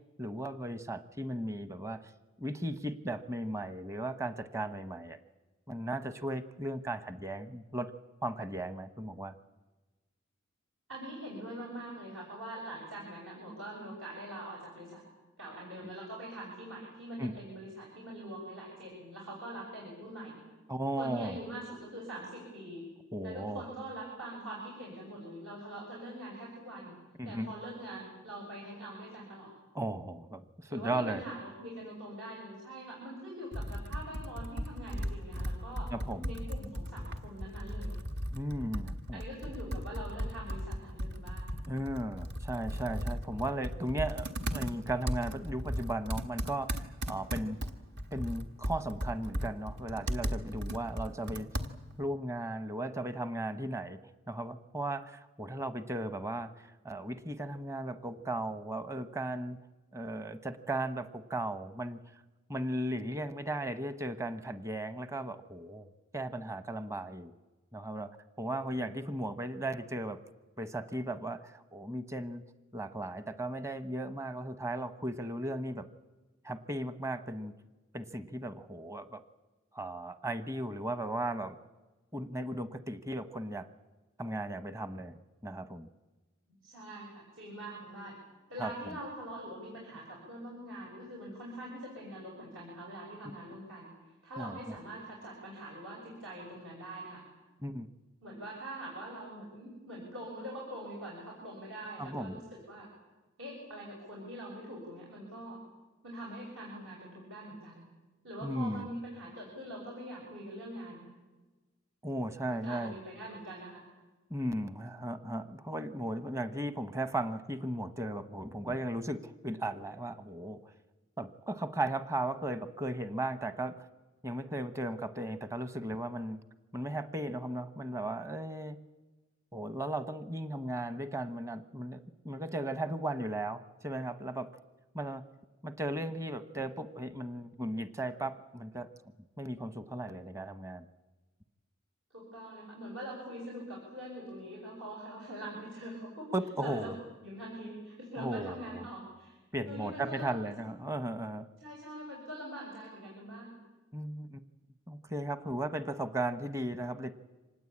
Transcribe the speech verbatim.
หรือว่าบริษัทที่มันมีแบบว่าวิธีคิดแบบใหม่ๆหรือว่าการจัดการใหม่ๆอะมันน่าจะช่วยเรื่องการขัดแย้งลดความขัดแย้งไหมคุณหมวกว่าอันนี้เห็นด้วยมากๆเลยค่ะเพราะว่าหลังจากนั้นน่ะหมวกก็มีโอกาสได้ลาออกจากบริษัทเก่าอันเดิมแล้วเราก็ไปทำที่ใหม่ที่มันอืมจะเป็นบริษัทที่มันรวมหลายๆ Gen แล้วเขาก็รับแต่เด็กรุ่นใหม่อ๋คนที่อาอยุมากสุดก็คือสามสิบปีโอ้โแล้วทุกคนฮก็รับฟังความคิดเห็นกันหมดเลยเราทะเลาะกันเรื่องงานแทบทุกวันแต่อือฮึพอเลิกงานเราไปแฮงเอาต์ด้วยกันตลอดโอ้โฮแบบสุหรือว่ามีดยอดเลยปัญหาเราคุยกันตรงๆได้เลยใช่ค่ะมันขึ้นอยู่กับสภาพแวดล้อมที่ทำงานจริงๆนะคะแล้วก็ครับผมในกลุ่มของสามคนนั้นๆเลยอืมโอ้ อันนี้ก็ขึ้นอยู่กับว่าเราเลือกทำบริษัทไหนด้วยคุณบ้านเออใช่ๆๆผมว่าเลยตรงเนี้ยในการทำงานปยุคปัจจุบันเนาะมันก็อ่าเป็นเป็นข้อสำคัญเหมือนกันเนาะเวลาที่เราจะไปดูว่าเราจะไปร่วมงานหรือว่าจะไปทำงานที่ไหนนะครับเพราะว่าโอ้โฮถ้าเราไปเจอแบบว่าเอ่อวิธีการทำงานแบบเก่าๆแบบเอ่อการเอ่อจัดการแบบเก่าๆมันมันหลีกเลี่ยงไม่ได้เลยที่จะเจอการขัดแย้งแล้วก็แบบโอ้โฮแก้ปัญหากันลำบากอีกนะครับแล้วผมว่าพออย่างที่คุณหมวกไปได้ไปเจอแบบบริษัทที่แบบว่า โอ้มี Gen หลากหลายแต่ก็ไม่ได้เยอะมากแล้วสุดท้ายเราคุยกันรู้เรื่องนี่แบบแฮปปีมากๆเป็นเป็นสิ่งที่แบบโอ้โฮแบบแบบอ่า ideal หรือว่าแบบว่าแบบอุดในอุดมคติที่แบบคนอยากทำงานอยากไปทำเลยนะครับผมใช่ค่ะจริงมากคุณบ้านเวลาที่เราครับผมทะเลาะหรือว่ามีปัญหากับเพื่อนร่วมงานก็คือมันค่อนข้างที่จะเป็นนรกเหมือนกันนะคะเวลาที่ทำงานร่วมกันถ้าเราไม่ใช่ๆสามารถขจัดปัญหาหรือว่าจิตใจตรงนั้นได้น่ะค่ะอืมเหมือนว่าถ้าหากว่าเราเหมือนเหมือนปลงเรียกว่าปลงดีกว่านะคะปลงไม่ได้แล้วก็ครับผมรู้สึกว่าเอ๊ะอะไรกับคนที่เราไม่ถูกตรงเนี้ยมันก็มันทำให้การทำงานเป็นทุกข์ได้เหมือนกันหรืออืว่าพอมันมีปัมญหาเกิดขึ้นเราก็ไม่อยากคุยกันเรื่องงานโอ้ใชมันก็อา่จจะเป็นไปๆ ได้เหมือนกันนะคะอืมครับๆเพราะว่าโอ้โฮอย่างที่ผมแค่ฟังที่คุณหมวกเจอแบบโอ้โฮผมก็ยังรู้สึกอึดอัดแล้วว่าโอ้โฮแบบก็คลับคล้ายคลับคลาว่าเคยแบบเคยเห็นบ้างแต่ก็ยังไม่เคยเจอกับตัวเองแต่ก็รู้สึกเลยว่ามันมันไม่แฮปปีเนาะครับเนาะมันแบบว่าเอ๊โอ้โฮแล้วเราต้องยิ่งทำงานด้วยกันมันอาจมันนมันก็เจอกันแทบทุกวันอยู่แล้วใช่ไหมครับแล้วแบบมันมาเจอเรื่องที่แบบเจอปุ๊บเฮ้ยมันหงุดหงิดใจปั๊บมันก็ไม่มีความสุขเท่าไรเลยในการทำงานถูกต้องเลยค่ะเหมือนว่าเราคุยสนุกกับเพื่อนอยู่ตรงนี้แล้วพอเราหันหลังไปเจอเขาปุ๊บปุ๊บโอ้โฮ เราจะหุบยิ้มทันทีเราโอ้โก็ทำงานต่อฮเปลี่ยนโหมตรงนี้มันก็ดแทบไม่ทันเลยนะครับอะฮะๆใช่ๆมันก็ลำบากใจเหมือนกันคุณบ้านอืมๆโอเคครับถือว่าเป็นประสบการณ์ที่ดีนะครับใน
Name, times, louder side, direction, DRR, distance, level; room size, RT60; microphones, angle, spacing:
voice 1, 0.2-2.0 2.4-5.2 5.7-7.9 8.2-9.3 17.2-17.3 20.7-21.4 23.1-23.6 27.2-27.5 29.7-31.2 35.9-36.3 38.3-39.2 41.7-47.6 48.1-51.5 52.0-54.0 54.3-59.6 59.9-62.0 62.5-65.9 66.1-67.3 67.7-70.2 70.6-72.4 72.7-75.9 76.4-77.5 77.9-79.2 79.7-81.5 82.1-83.7 84.2-85.2 85.4-85.9 88.6-88.7 94.4-94.6 97.6-97.9 102.0-102.4 108.4-108.8 112.0-112.9 114.3-120.7 121.2-123.8 124.2-126.4 126.7-128.8 129.5-134.5 134.9-135.2 135.6-138.9 139.4-140.8 146.3-147.0 148.2-148.9 149.5-151.5 153.9-154.4 154.9-157.1, right 1 dB, 15° right, 11 dB, 0.9 m, -36 dB
voice 2, 10.9-15.0 15.4-20.4 21.0-22.9 23.2-26.9 27.2-29.5 30.7-35.9 36.3-37.9 39.1-41.5 86.5-88.1 88.5-93.9 94.2-97.2 98.2-102.9 103.4-105.6 106.0-107.8 108.2-111.0 112.5-113.8 142.1-146.3 146.6-146.9 147.2-149.4 149.6-150.5 151.6-153.5, right 1 dB, 70° right, -3 dB, 6.8 m, -43 dB
Computer keyboard, 33.5-52.0, equal, 55° right, 1.6 m, -37 dB
25.5 x 19.5 x 8.7 m, 1.2 s
head